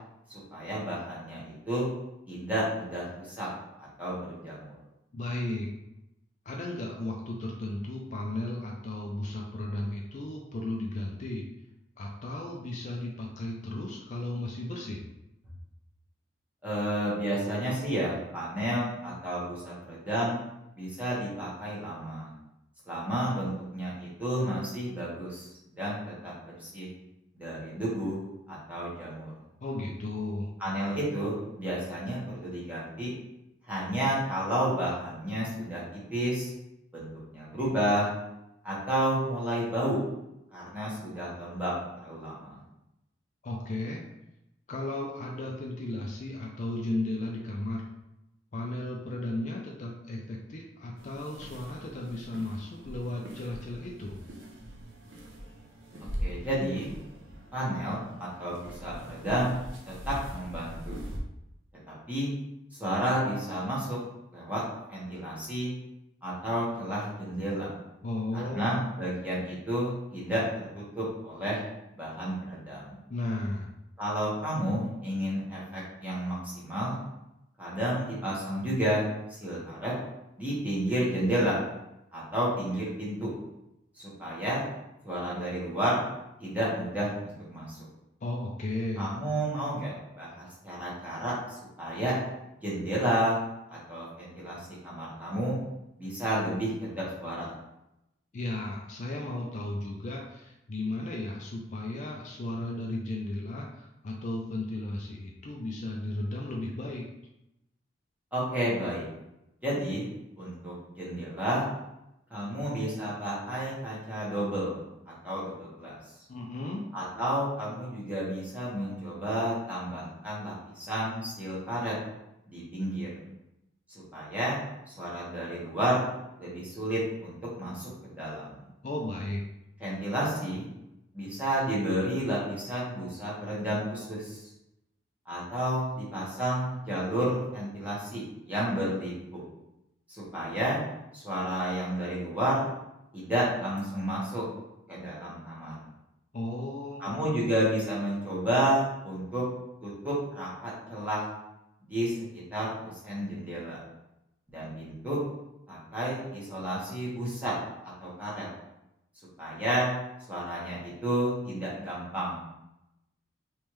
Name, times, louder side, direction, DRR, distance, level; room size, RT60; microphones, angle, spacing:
voice 1, 0.3-1.9 2.3-3.5 3.8-4.7 16.6-20.4 20.8-22.3 22.9-25.5 25.8-26.3 26.6-26.9 27.4-29.3 30.6-33.1 33.7-36.5 36.9-38.1 38.6-40.0 40.5-41.7 42.0-42.6 56.2-56.9 57.5-59.6 59.9-61.1 61.9-62.3 62.8-64.0 64.3-64.6 64.9-65.7 66.2-67.7 68.3-70.4 70.7-71.6 71.9-73.0 74.0-77.0 77.6-79.1 79.4-79.9 80.4-81.6 82.1-83.3 84.0-84.6 85.0-86.0 86.4-87.8 89.0-92.1 92.6-93.4 93.7-95.6 96.0-97.5 108.3-109.0 109.6-110.1 110.4-111.6 112.3-114.8 115.2-116.0 116.9-122.0 122.5-123.1 124.1-124.6 125.0-126.0 126.4-128.5 129.8-130.6 131.1-134.4 135.3-139.4 140.3-140.8 141.1-142.6 143.1-144.4 144.9-145.8 147.0-149.4 149.8-151.2 151.8-153.8 154.5-155.2 155.7-157.5 157.8-158.5 159.4-159.9 160.3-162.4, right 1 dB, 10° right, -7 dB, 1.3 m, -31 dB
voice 2, 5.1-5.7 6.5-11.4 12.0-15.0 29.6-30.5 43.4-44.0 44.7-47.9 48.5-54.2 68.0-68.8 73.1-73.7 88.2-89.1 98.3-107.1 116.3-116.8 128.8-129.4 146.3-147.1, left 2 dB, 40° left, 0 dB, 0.4 m, -35 dB
sound 1, 51.0-61.2, equal, 90° right, 0.8 m, -42 dB
3.4 x 3.2 x 3.0 m, 0.87 s
head